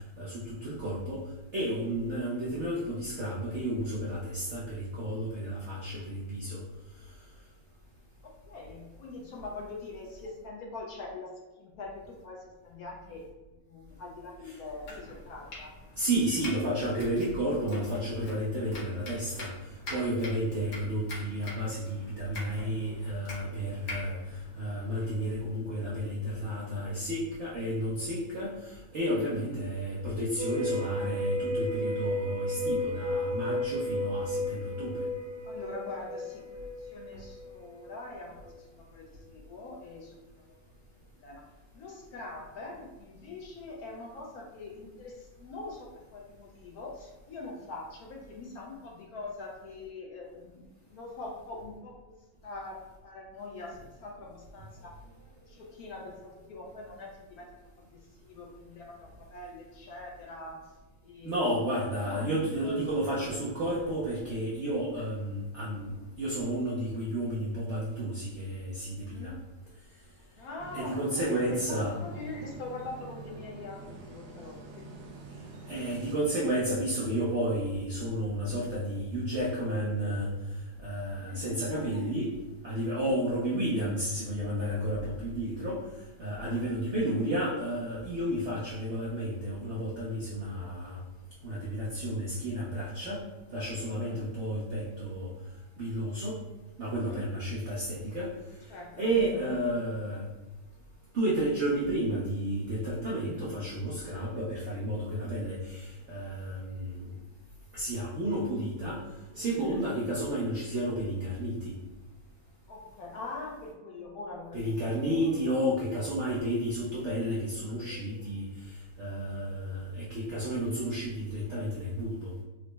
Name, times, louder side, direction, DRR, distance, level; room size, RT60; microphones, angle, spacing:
voice 1, 0.2-1.3 1.5-6.6 14.5-14.6 16.0-19.5 19.9-24.2 24.6-35.1 61.2-69.3 70.7-71.9 75.7-80.3 80.8-82.3 82.6-85.8 86.2-91.0 91.4-93.2 93.5-95.3 95.8-96.4 96.8-98.3 99.0-100.3 101.1-107.2 107.7-109.0 109.3-111.7 114.5-122.3, right 1 dB, 85° right, -5 dB, 0.6 m, -32 dB
voice 2, 8.2-15.7 29.1-29.7 35.5-40.4 41.2-41.4 41.7-52.0 52.4-55.0 55.5-57.6 57.9-60.7 61.0-61.6 62.0-62.8 69.0-69.5 70.4-74.9 81.1-82.1 82.9-83.2 86.4-86.6 93.8-94.3 96.9-97.3 98.7-99.1 99.3-99.4 99.7-99.9 109.4-109.9 112.7-114.7 115.1-115.5, left 3 dB, 70° left, -1 dB, 0.9 m, -43 dB
Domestic sounds home sounds, 14.7-25.3, left 2 dB, 55° left, 1.3 m, -45 dB
sound 1, 30.4-38.1 38.5-38.6, left 1 dB, 40° right, 0.9 m, -33 dB
sound 2, 70.6-76.2, right 3 dB, 70° right, 0.9 m, -46 dB
3.8 x 2.0 x 3.2 m, 1.1 s
omnidirectional pair, 1.9 m